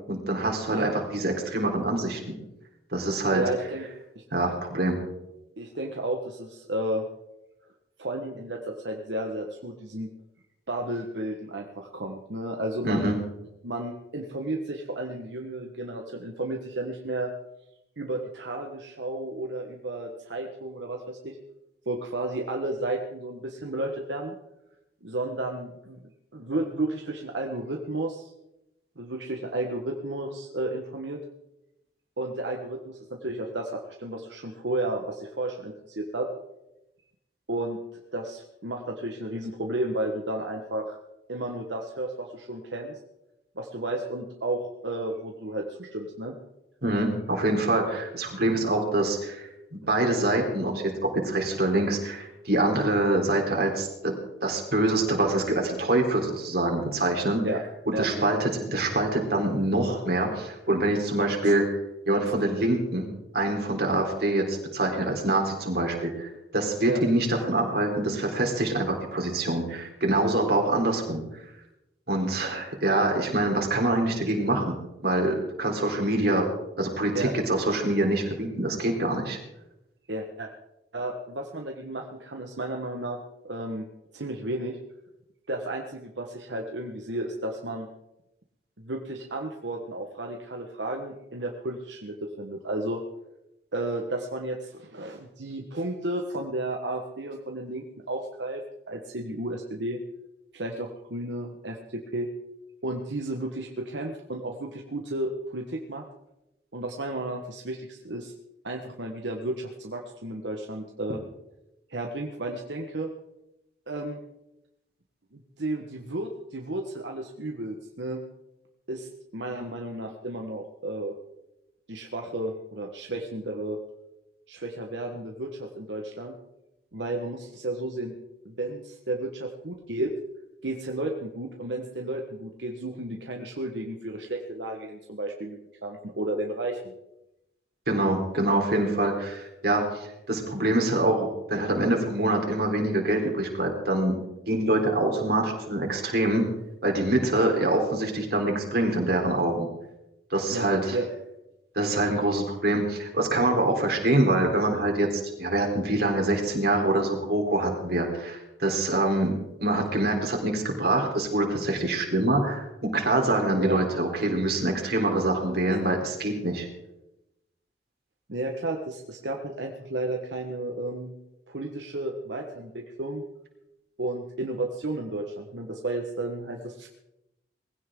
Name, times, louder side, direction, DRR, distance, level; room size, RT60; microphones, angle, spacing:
voice 1, 0.1-2.2 2.9-3.4 4.3-5.0 12.8-13.2 46.8-54.2 54.4-57.4 57.9-61.8 62.1-63.1 63.3-71.2 72.1-74.8 75.0-76.5 76.8-79.4 137.9-144.2 144.5-146.5 146.8-149.7 150.3-151.0 151.8-159.3 159.6-166.7, right 1 dB, 60° right, 2 dB, 3.8 m, -25 dB
voice 2, 3.3-3.8 4.1-4.2 5.6-7.1 8.0-10.1 10.7-13.1 13.6-17.3 18.0-21.4 21.8-24.3 25.0-26.0 26.3-28.3 29.0-31.2 32.2-36.3 37.5-41.0 41.3-43.0 43.6-46.3 49.8-49.9 57.4-57.6 57.9-58.3 61.4-61.6 66.8-67.0 77.1-77.3 80.1-80.5 80.9-83.2 83.4-83.9 84.1-84.8 85.5-87.9 88.8-93.0 93.7-100.0 100.5-102.3 102.8-106.0 106.7-108.3 108.6-111.2 111.9-113.1 113.9-114.2 115.3-118.2 118.9-121.1 121.9-123.8 124.5-126.4 126.9-128.1 128.4-130.1 130.6-136.9 150.5-151.1 163.4-163.8 165.7-165.8 168.3-171.1 171.5-173.2 174.0-176.9, right 1 dB, 85° right, 2 dB, 1.4 m, -32 dB
20.5 x 16.0 x 3.8 m, 0.90 s
head